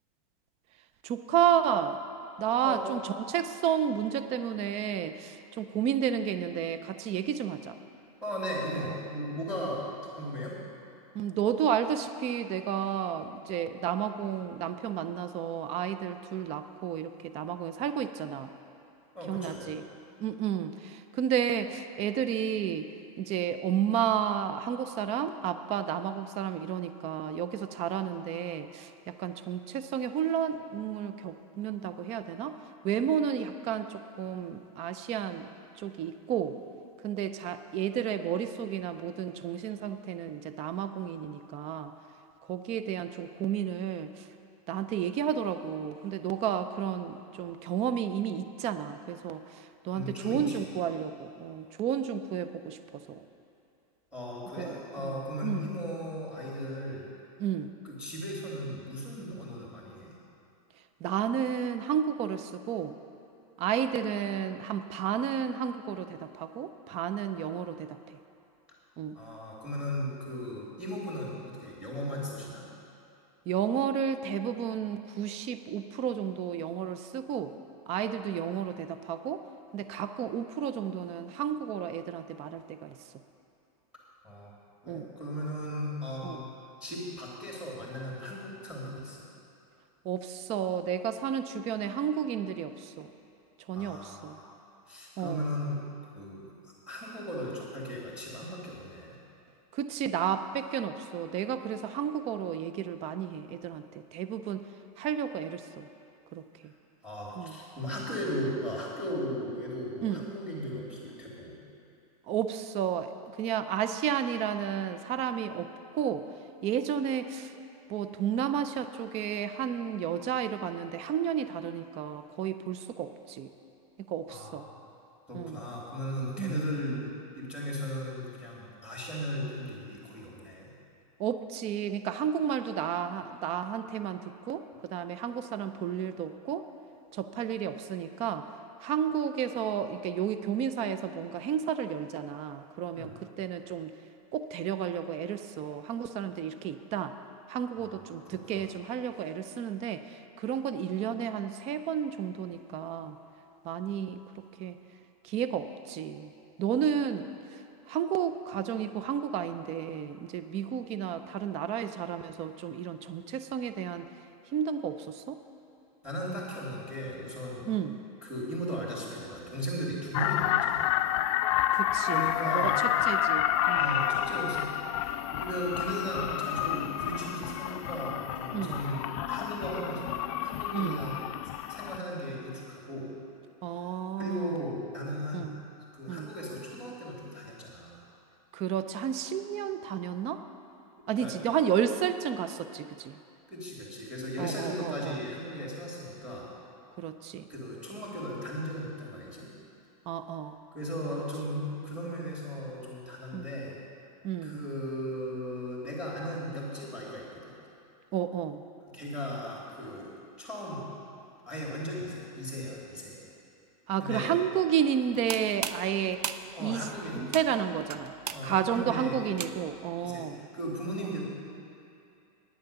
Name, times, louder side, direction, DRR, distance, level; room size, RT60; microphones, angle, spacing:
voice 1, 1.0-2.0 2.4-7.8 11.1-18.5 19.3-19.8 20.2-22.9 23.2-32.6 32.8-35.5 35.8-36.6 37.0-41.9 42.5-44.3 44.7-53.2 54.6-55.7 57.4-57.7 61.0-63.0 63.6-68.2 69.0-69.2 73.5-77.5 77.9-79.4 79.7-83.0 84.9-85.1 86.2-86.4 90.0-93.1 93.7-94.4 95.2-95.5 99.7-104.7 105.0-105.9 106.3-106.7 107.4-107.6 110.0-110.2 112.3-116.3 116.6-117.5 117.9-123.5 124.0-124.7 125.3-125.6 126.4-126.6 131.2-136.7 137.1-138.5 138.8-143.9 144.3-147.1 147.5-153.2 153.6-154.2 154.6-154.8 155.2-156.3 156.6-164.1 164.5-165.4 167.7-168.0 171.7-172.2 172.5-172.7 173.1-174.0 178.5-178.8 180.7-181.0 183.6-184.6 185.3-185.6 186.1-186.3 188.5-190.4 191.1-193.2 194.4-195.2 197.0-197.5 200.1-200.6 203.3-203.5 204.2-204.6 208.1-208.6 213.9-216.2 216.6-216.9 217.1-218.1 218.4-220.5, right 9 dB, 30° right, 11 dB, 0.5 m, -32 dB
voice 2, 8.2-10.5 19.1-19.8 49.9-50.6 54.1-57.1 57.8-60.1 69.1-72.6 84.2-84.5 84.8-86.4 86.8-89.3 93.7-94.5 94.9-95.8 96.1-96.5 96.9-99.2 107.0-111.6 124.3-124.8 125.3-130.7 142.9-143.1 147.8-148.0 148.3-148.7 166.0-167.7 168.2-171.0 172.0-173.0 173.8-174.7 175.0-181.2 181.7-183.1 183.9-185.5 185.9-188.1 191.2-191.3 193.5-196.5 197.5-199.5 200.7-203.8 204.4-207.5 208.8-210.1 210.4-210.8 211.5-213.2 214.0-214.3 216.5-217.3 218.3-219.2 220.0-221.2, equal, 5° right, -4 dB, 3.2 m, -36 dB
sound 1, 170.1-182.0, left 13 dB, 55° left, 0.5 m, -29 dB
sound 2, 215.0-219.9, right 8 dB, 80° right, 0.6 m, -38 dB
10.0 x 9.0 x 6.9 m, 2.7 s
hypercardioid pair, 130°, 20 cm